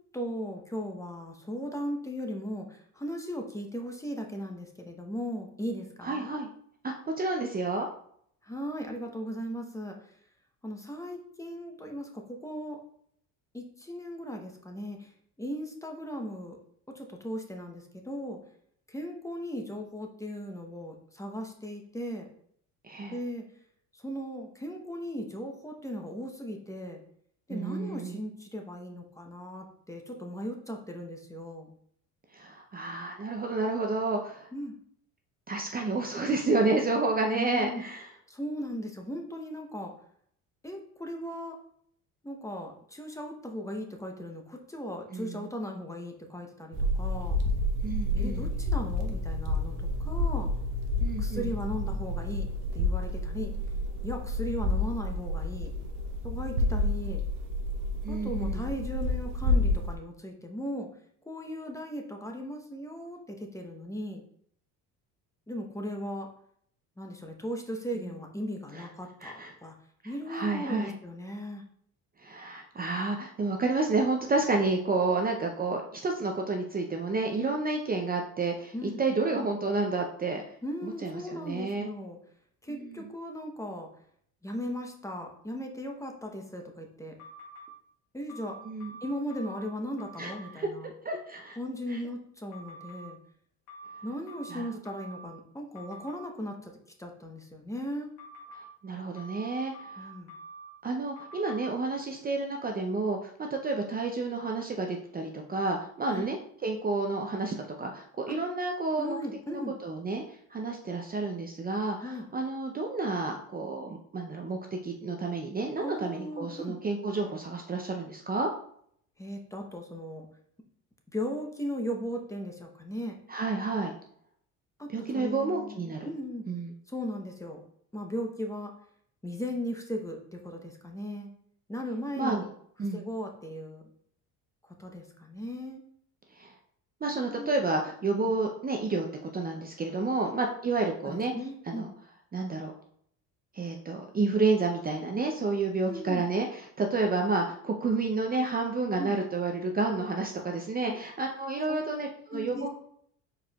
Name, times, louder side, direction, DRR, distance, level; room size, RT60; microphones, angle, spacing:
voice 1, 0.1-6.4 8.4-10.0 10.6-12.8 13.5-15.1 15.4-16.6 16.9-18.4 18.9-22.3 23.1-23.4 24.0-27.0 27.5-31.7 34.5-34.7 37.3-37.8 38.3-39.9 40.6-41.6 42.2-47.4 48.1-50.5 51.2-52.5 52.7-53.5 54.0-55.7 56.2-57.2 58.1-60.9 61.3-64.2 65.5-66.3 67.0-69.7 70.0-71.6 78.7-79.0 80.6-82.2 82.6-83.9 84.4-87.2 88.1-88.6 89.0-90.9 91.6-93.2 94.0-98.1 100.0-100.3 106.1-106.3 108.3-108.4 109.0-109.7 112.0-112.3 115.8-116.8 119.2-120.3 121.1-123.2 124.8-126.5 126.9-127.6 127.9-128.7 129.2-131.3 131.7-132.5 132.9-133.8 134.8-135.8 137.3-137.9 141.0-141.9 145.9-146.3 149.0-149.2 150.9-151.0 151.7-151.8 152.3-152.7, equal, 10° left, 2 dB, 0.9 m, -37 dB
voice 2, 6.0-6.5 6.8-7.9 22.8-23.2 27.5-28.2 32.3-34.5 35.5-38.1 45.1-45.4 47.8-48.5 51.0-51.5 58.0-58.7 68.7-68.9 69.2-69.5 70.3-70.9 72.2-80.4 80.8-81.9 82.7-83.0 88.7-88.9 90.2-91.6 91.9-92.0 94.5-94.7 98.8-100.1 100.8-106.4 106.6-109.2 109.5-118.5 123.3-123.9 124.9-126.1 126.5-126.7 132.2-132.4 132.8-133.1 136.4-136.5 137.0-139.1 139.3-141.3 141.7-141.8 142.3-142.7 143.5-152.7, right 3 dB, 25° right, 2 dB, 0.6 m, -30 dB
sound 1, 46.7-59.9, left 1 dB, 80° right, 0.9 m, -29 dB
sound 2, 87.2-87.7 88.3-89.6 90.0-90.4 92.5-93.1 93.7-95.3 95.7-96.2 98.2-98.6 99.2-100.7 101.2-101.6, right 1 dB, 80° left, 1.9 m, -46 dB
4.8 x 4.5 x 2.4 m, 0.65 s
supercardioid pair, 80°, 38 cm